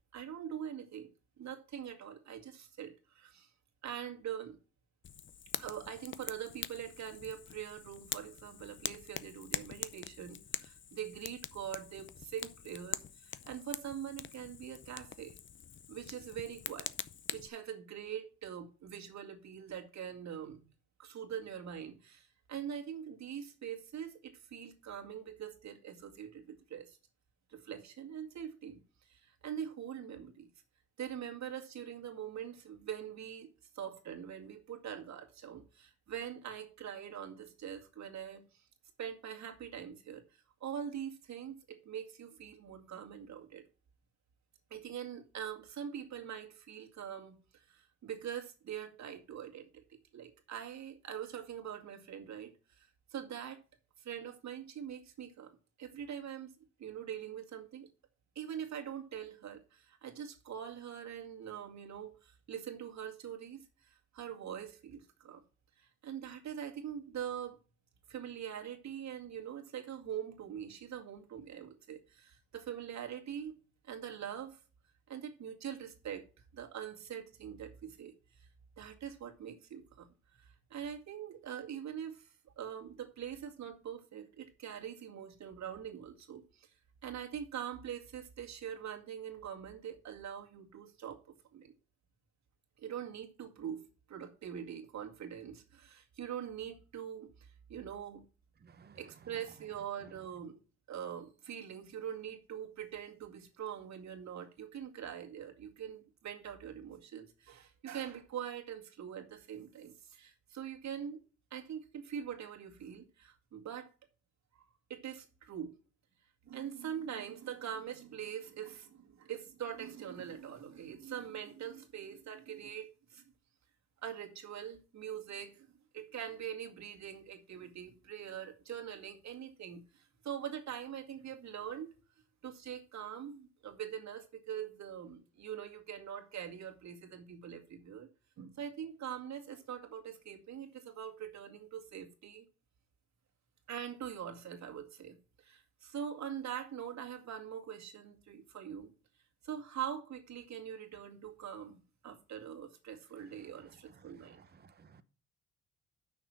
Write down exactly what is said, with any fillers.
I don't do anything, nothing at all. I just sit. And um, uh, I think for other people, it can be a prayer room, for example, a place where they do their meditation, they greet God, they sing prayers. And for someone, it can be a cafe, which is very quiet, which has a great uh, visual appeal that can um, soothe your mind. And I think these spaces, it feel calming because they're associated with rest, reflection, and safety, and they hold memories. They remember us during the moments when we softened, when we put our guards down, when I cried on this desk, when I spent my happy times here. All these things, it makes you feel more calm and grounded. I think, and um, some people might feel calm because they are tied to identity. Like I, I was talking about my friend, right? So that friend of mine, she makes me calm every time I'm, you know, dealing with something. Even if I don't tell her, I just call her and um, you know, listen to her stories. Her voice feels calm, and that is, I think, the familiarity, and you know, it's like a home to me. She's a home to me, I would say. The familiarity and the love and that mutual respect, the unsaid thing that we say, that is what makes you calm. And I think uh, even if um, the place is not perfect, it carries emotional grounding also. And I think calm places, they share one thing in common: they allow you to stop performing. You don't need to prove productivity, confidence. You don't need to, you know, express your um, uh, feelings. You don't need to pretend to be strong when you're not. You can cry there. You can vent out your emotions. You can be quiet and slow at the same time. So you can, I think, you can feel whatever you feel, but it is true. And sometimes the calmest place is is not external at all. Okay, it's a mental space that creates a ritual, music. It can be any breathing activity, prayer, journaling, anything. So over the time, I think we have learned to stay calm uh, within us, because um, you know, you cannot carry your places and people everywhere. So I think calmness is not about escaping; it is about returning to safety and to yourself, I would say. So, on that note, I have one more question to- for you. So, how quickly can you return to calm after a stressful day or a stressful night?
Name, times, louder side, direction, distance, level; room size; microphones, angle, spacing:
voice 1, 0.1-1.1 1.4-3.5 3.8-4.6 5.6-15.4 15.9-16.9 17.3-20.7 21.0-27.0 27.5-30.5 31.0-38.7 39.0-43.6 44.7-53.6 54.0-56.5 56.8-57.9 58.4-65.4 65.8-67.6 68.1-73.6 73.8-74.6 75.1-76.2 76.5-78.5 78.8-80.1 80.3-86.7 87.0-91.2 91.5-91.7 92.8-98.3 98.9-100.6 100.9-111.2 111.5-113.9 114.5-114.6 114.9-115.7 116.5-123.2 124.0-125.7 125.9-131.9 132.4-138.1 138.4-142.4 143.7-148.9 149.4-151.8 152.0-154.4, right 9 dB, 65° right, 2.2 m, -43 dB
Fire, 5.0-17.5, left 8 dB, 40° left, 0.7 m, -44 dB
voice 2, 98.6-99.0 153.4-153.5 154.0-155.0, right 6 dB, 35° right, 0.9 m, -59 dB
6.3 x 6.1 x 7.4 m
cardioid pair, 90°, 30 cm